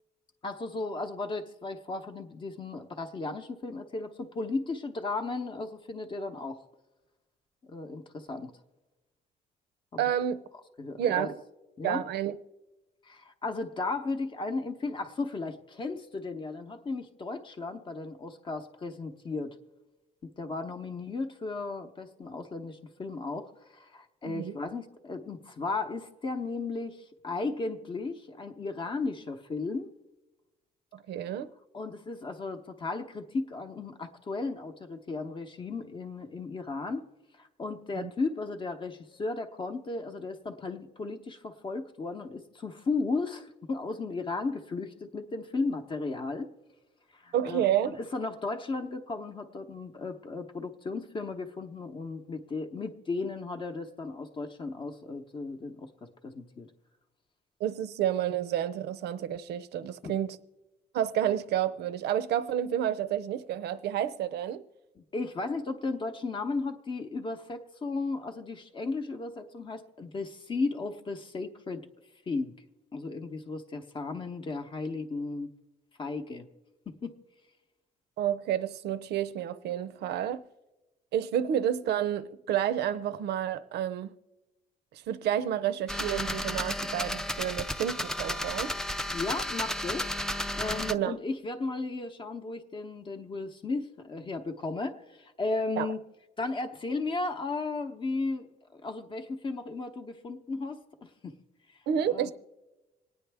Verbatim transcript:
Hast du so, also weil du jetzt, weil ich vorher von dem, diesem brasilianischen Film erzählt habe, so politische Dramen, also findet ihr dann auch äh, interessant? Habe ich Ähm, rausgehört. Oder ja, ist, ja, ja? ein, Also da würde ich einen empfehlen. Ach so, vielleicht kennst du den ja. Den hat nämlich Deutschland bei den Oscars präsentiert. Und der war nominiert für besten ausländischen Film auch. Äh, Ich weiß nicht, äh, und zwar ist der nämlich eigentlich ein iranischer Film. okay. Und es ist also totale Kritik an dem aktuellen autoritären Regime in, im Iran. Und der Typ, also der Regisseur, der konnte, also der ist dann poli- politisch verfolgt worden und ist zu Fuß aus dem Iran geflüchtet mit dem Filmmaterial. Äh, Und Okay. ist dann nach Deutschland gekommen, hat dort eine äh, äh, Produktionsfirma gefunden und mit, de mit denen hat er das dann aus Deutschland aus äh, zu den Oscars präsentiert. Das ist ja mal eine sehr interessante Geschichte. Das klingt fast gar nicht glaubwürdig. Aber ich glaube, von dem Film habe ich tatsächlich nicht gehört. Wie heißt der denn? Ich weiß nicht, ob der einen deutschen Namen hat. Die Übersetzung, also die englische Übersetzung heißt The Seed of the Sacred Fig. Also irgendwie sowas, der Samen der heiligen Feige. Okay, das notiere ich mir auf jeden Fall. Ich würde mir das dann gleich einfach mal, ähm, ich würde gleich mal recherchieren, wie genau ich die beiden Filme finden könnte. Ja, mach das. Ähm, Genau. und ich werde mal hier schauen, wo ich den, den Will Smith äh, herbekomme. Ja. Ähm, dann erzähl mir, äh, wie, also welchen Film auch immer du gefunden hast. Mhm. Ich, Ähm,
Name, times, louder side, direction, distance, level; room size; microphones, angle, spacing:
voice 1, 0.4-6.6 7.7-8.5 9.9-10.0 10.8-11.3 11.8-12.0 13.0-19.6 20.2-29.9 31.7-37.0 37.4-46.5 47.1-56.7 60.0-60.2 65.0-71.9 72.3-72.5 72.9-75.5 76.0-76.5 76.9-77.2 89.1-90.1 90.5-96.0 96.4-98.5 98.7-101.4 102.1-102.3, left 3 dB, 30° left, 0.8 m, -35 dB
voice 2, 10.0-10.4 11.0-11.3 11.8-12.4 24.2-24.6 30.9-31.5 37.9-38.1 47.3-48.0 57.6-60.4 60.9-64.6 78.2-80.4 81.1-84.1 85.1-88.7 90.9-91.1 95.8-95.9 101.9-102.3, right 10 dB, 75° right, 0.6 m, -30 dB
sound 1, 85.9-90.9, left 1 dB, 5° left, 0.4 m, -33 dB
26.0 x 9.6 x 3.4 m
cardioid pair, 150°, 17 cm